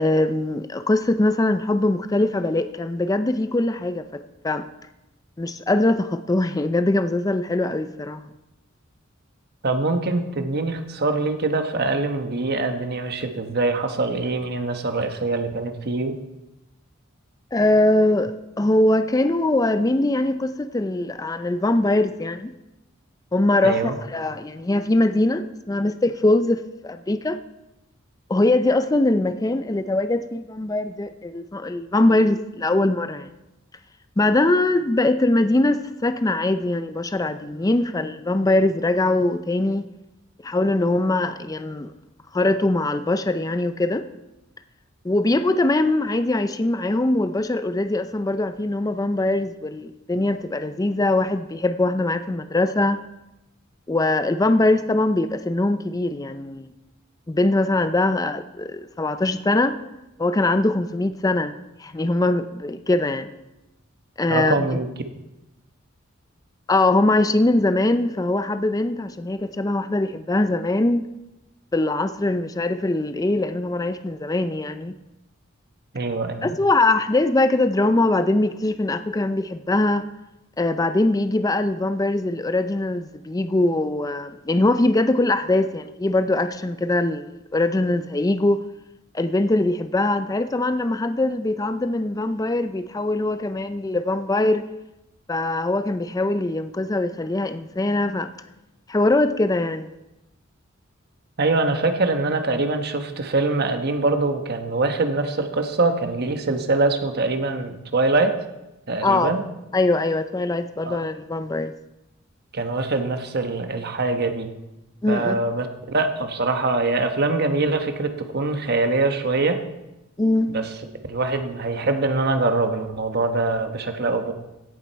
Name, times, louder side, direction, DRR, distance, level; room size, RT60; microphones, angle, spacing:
voice 1, 0.0-4.6 5.4-8.3 17.5-22.5 23.3-27.4 28.3-33.3 34.2-39.8 40.4-41.9 42.3-44.0 45.0-53.0 53.9-56.7 57.3-59.8 60.2-63.3 64.2-64.6 66.7-71.0 71.7-74.9 76.4-80.0 80.6-88.6 89.1-94.6 95.3-98.3 98.9-99.9 109.0-109.3 109.7-111.7 115.0-115.4 120.2-120.5, left 2 dB, 15° left, 11 dB, 0.4 m, -22 dB
voice 2, 9.6-16.2 23.6-24.0 64.3-64.9 75.9-76.5 101.4-108.3 108.9-109.4 110.8-111.0 112.5-114.5 115.1-119.6 120.5-120.7 121.1-124.3, right 3 dB, 50° right, 6 dB, 1.1 m, -23 dB
16.5 x 7.2 x 4.5 m, 0.95 s
head